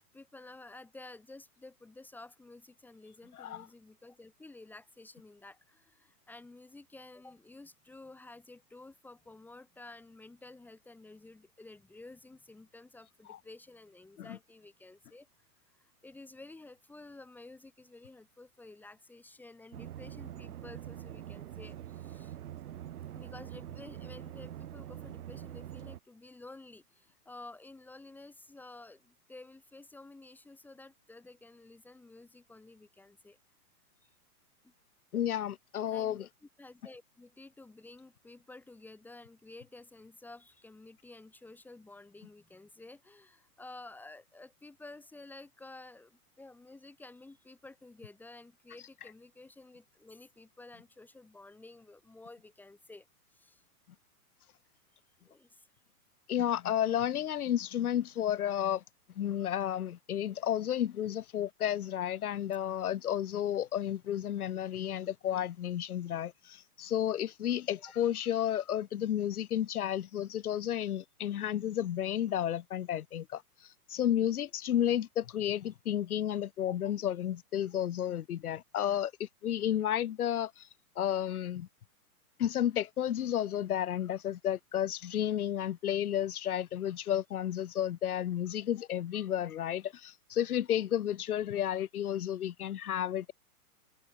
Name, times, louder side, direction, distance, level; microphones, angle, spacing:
voice 1, 0.0-15.3 15.7-22.4 23.1-33.4 34.0-34.1 34.6-34.7 35.9-53.1 53.3-53.6 54.9-55.7 76.7-76.8, left 2 dB, 5° left, 3.3 m, -52 dB
sound 1, 19.7-26.0, right 11 dB, 70° right, 1.4 m, -44 dB
voice 2, 35.1-36.3 56.3-58.8 59.2-73.4 73.9-80.7 81.0-81.7 82.4-93.3, left 11 dB, 70° left, 2.0 m, -32 dB
hypercardioid pair, 165°, 46 cm